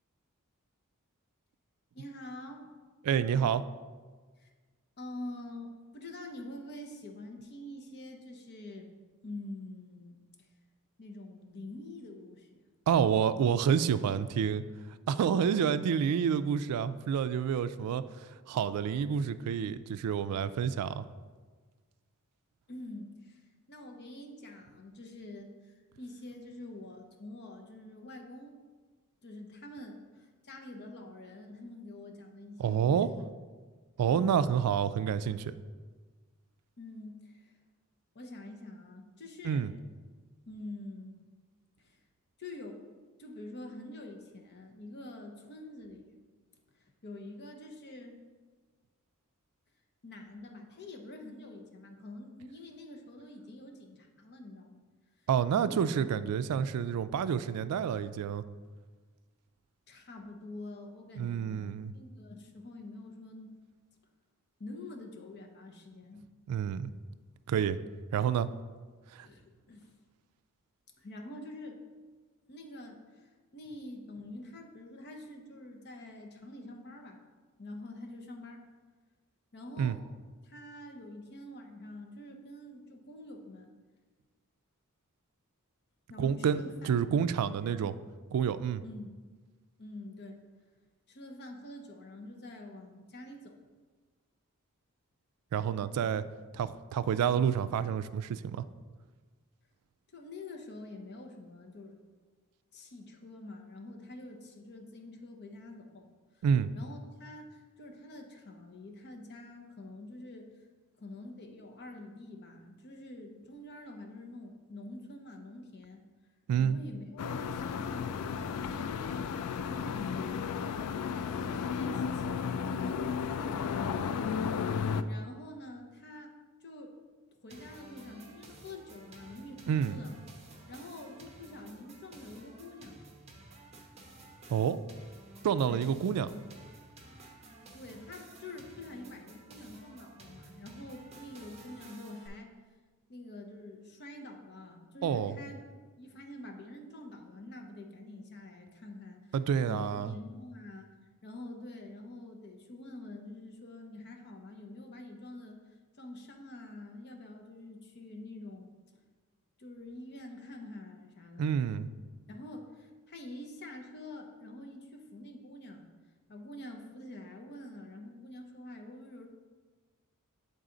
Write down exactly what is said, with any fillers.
你好，哎，你好。嗯、不知道你会不会喜欢听一些就是嗯那种灵异的故事呀？啊，我我很喜欢听啊，我很喜欢听灵异的故事啊，不知道你有没有什么好的灵异故事可以，就是我们来分享。嗯，那我给你讲，就是一些就是我从我就是外公，就是他们家里的老人，他们给我讲的一些故事。哦哦，那很好，很感兴趣。嗯，我想一想啊，就是嗯嗯。就有，就比如说很久以前，一个村子里有一个就是男的吧，他也不是很久以前吧，可能因为那个时候都已经有警察了，你知道吗？哦，那就是感觉像是那种八九十年代了，已经。差不多，我感觉嗯那个时候也没有说那么的久远吧，时间。嗯，可以。然后呢？然后就是那个那等于他，比如说他是就是在厂里上班吧，然后他就上班，然后嗯他有一天晚上就是跟就工友们，然后工吃了饭，跟就是工厂的那种工友。嗯嗯嗯，对，吃了饭喝了酒，然后就在往家里走。然后呢，在他他回家的路上发生了什么事情吗？就那个时候也没有什么就是汽车嘛，然后他就骑着自行车回家走。然嗯后他就是他的厂离他的家可能就是可能得有二里地吧，就是中间儿的话就是那种农村嘛，农田，然后也嗯没有什么信号，就感觉黑黑漆漆的。然后呢，他就回家的路上，因为喝酒嘛，迷迷糊糊嗯。的，然后就不小心撞了一个姑娘。哦，撞到了一个姑娘。对，他就是不小心把一个姑娘撞倒了嘛，然后那个姑娘就还那个就是摔倒了，就是他哦。一发现把别人撞倒了，那不得赶紧下来看看啊，对有多严啊。重啊？然后对，然后得去问问，就是说你还好吗？有没有把你撞的撞伤啊？要不要就是去那种就是医院看看啥的？嗯。然后他一下车，然后一去扶那姑娘，把姑娘扶起来问了，然后姑娘说话也温柔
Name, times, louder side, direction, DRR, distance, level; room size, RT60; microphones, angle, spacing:
voice 1, 1.9-2.7 4.4-4.5 5.0-8.9 9.2-10.5 11.0-12.6 22.7-28.6 29.2-32.9 34.0-34.3 36.8-37.5 38.1-39.7 40.5-41.2 41.8-42.0 42.4-42.8 43.2-46.2 46.7-48.2 50.0-54.8 55.5-55.9 59.9-63.6 64.6-66.2 69.2-69.4 69.7-69.9 71.0-71.8 72.5-77.2 77.6-78.6 79.5-80.1 80.4-83.7 86.1-87.1 87.6-87.9 88.8-89.2 89.8-90.4 91.1-93.5 100.1-102.0 102.7-106.1 106.3-106.4 106.7-110.5 111.0-116.0 116.6-118.9 119.5-120.8 121.4-124.3 125.1-126.3 126.6-126.9 127.4-130.1 130.7-133.0 135.7-136.0 137.7-142.5 143.1-145.7 146.0-149.2 149.6-150.9 151.2-155.6 156.0-158.7 159.6-161.6 162.3-165.9 166.3-169.3, left 1 dB, 50° left, 3 dB, 0.8 m, -46 dB
voice 2, 3.0-3.6 12.9-14.6 15.1-18.0 18.5-21.0 32.6-33.1 34.0-35.5 39.4-39.7 55.3-58.4 61.2-61.9 66.5-66.9 67.5-67.8 68.1-68.5 69.1-69.3 79.8-80.0 86.2-87.9 88.3-88.8 95.5-96.2 96.5-98.7 106.4-106.7 116.5-116.8 129.7-130.0 134.5-134.8 135.4-136.3 145.0-145.4 149.3-150.1 161.4-161.9, right 8 dB, 85° right, 15 dB, 0.3 m, -28 dB
sound 1, 117.2-125.0, left 6 dB, 80° left, 0.3 m, -33 dB
sound 2, 127.5-142.3, right 2 dB, 30° right, 0.9 m, -53 dB
8.1 x 4.0 x 3.8 m, 1.4 s
head